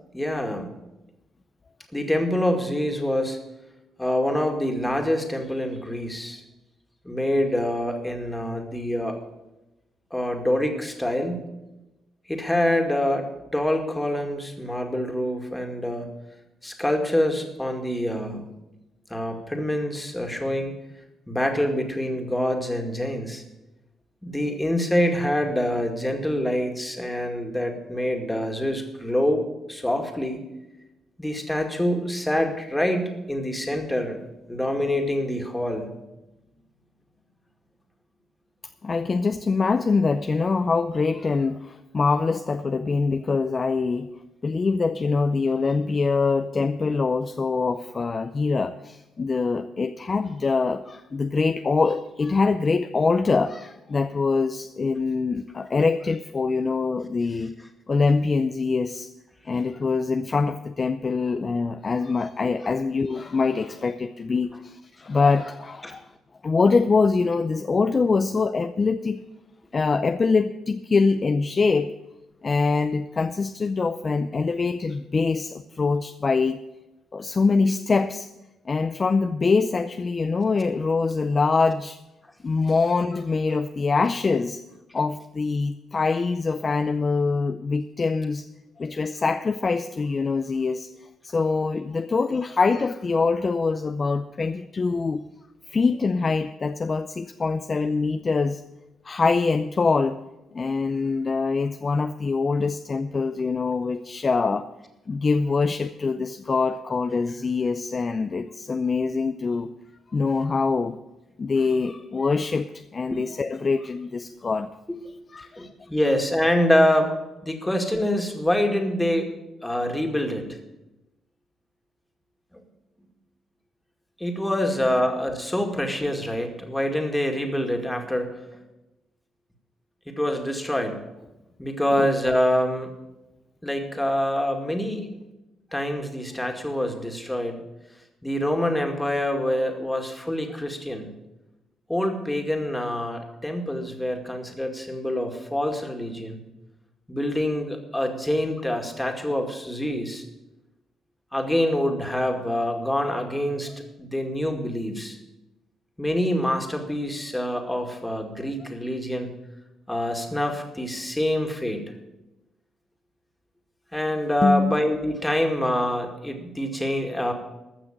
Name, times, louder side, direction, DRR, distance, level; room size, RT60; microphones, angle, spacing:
voice 1, 0.1-0.7 1.9-3.4 4.0-6.4 7.0-9.2 10.1-11.4 12.3-16.1 16.6-18.4 19.1-20.7 21.3-23.4 24.2-30.4 31.2-34.2 34.5-35.9 65.8-66.0 113.1-113.2 114.9-115.0 115.6-117.1 117.4-119.3 119.6-120.6 124.2-128.3 130.1-131.0 131.6-132.9 133.6-135.1 135.7-137.6 138.2-141.1 141.9-146.4 147.1-150.2 151.3-155.2 156.0-159.3 159.9-161.8 163.9-167.3, left 1 dB, 10° left, 3 dB, 2.2 m, -26 dB
voice 2, 38.8-44.1 44.4-57.5 57.9-59.1 59.5-66.1 66.4-69.2 69.7-71.9 72.4-76.6 77.1-78.3 78.7-82.0 82.4-84.6 84.9-88.5 88.8-90.9 91.2-95.2 95.7-98.6 99.0-100.2 100.5-104.7 105.1-109.7 110.1-111.0 111.4-114.7 115.3-115.7 132.0-132.1 164.4-164.8, left 4 dB, 35° left, 9 dB, 0.5 m, -24 dB
14.5 x 6.2 x 8.7 m, 0.99 s
cardioid pair, 90°, 0 cm